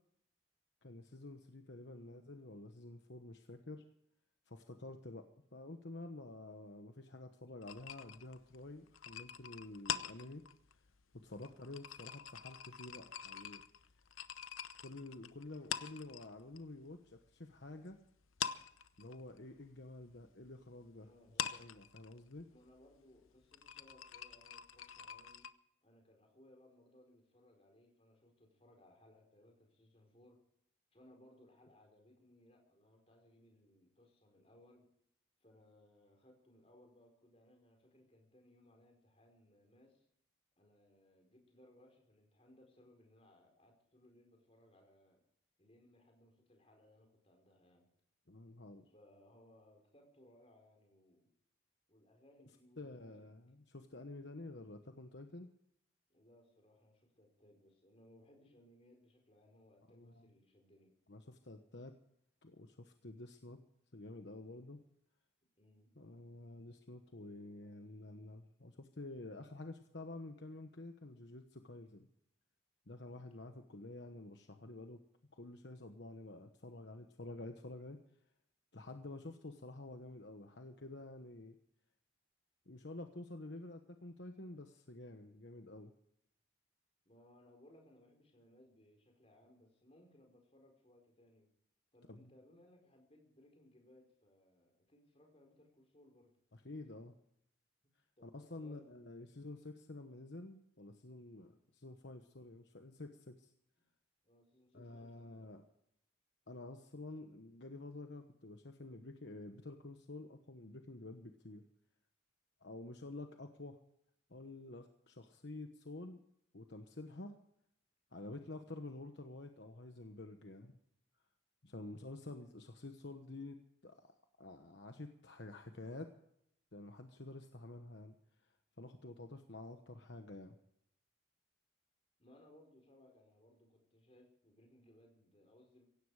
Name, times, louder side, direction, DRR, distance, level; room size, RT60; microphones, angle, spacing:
voice 1, 0.8-3.9 4.5-10.4 11.1-13.6 14.8-18.0 19.0-21.1 21.5-22.5 48.3-48.9 52.8-55.5 59.9-60.3 61.1-62.0 62.4-63.6 63.9-64.8 66.0-72.1 72.9-75.0 75.3-78.0 78.7-81.6 82.7-85.9 92.1-92.3 96.5-97.1 98.2-103.5 104.7-105.6 106.5-111.6 112.6-113.8 114.3-116.2 116.5-117.4 118.1-120.7 121.6-126.1 126.7-128.2 128.5-130.6, left 2 dB, 60° left, 5 dB, 1.2 m, -50 dB
voice 2, 1.9-2.3 21.0-21.8 22.4-25.5 25.8-30.4 30.9-34.9 35.4-40.1 40.6-45.2 45.6-47.9 48.9-51.3 51.9-53.3 56.1-60.9 65.6-65.9 87.0-91.5 91.9-96.3 98.2-99.3 101.3-101.6 103.8-103.9 104.2-105.7 132.2-135.9, left 1 dB, 30° left, 2 dB, 4.8 m, -65 dB
sound 1, 7.6-16.6 16.9-17.9 18.2-25.5, left 8 dB, 90° left, 0.9 m, -45 dB
17.0 x 16.5 x 4.9 m, 0.74 s
head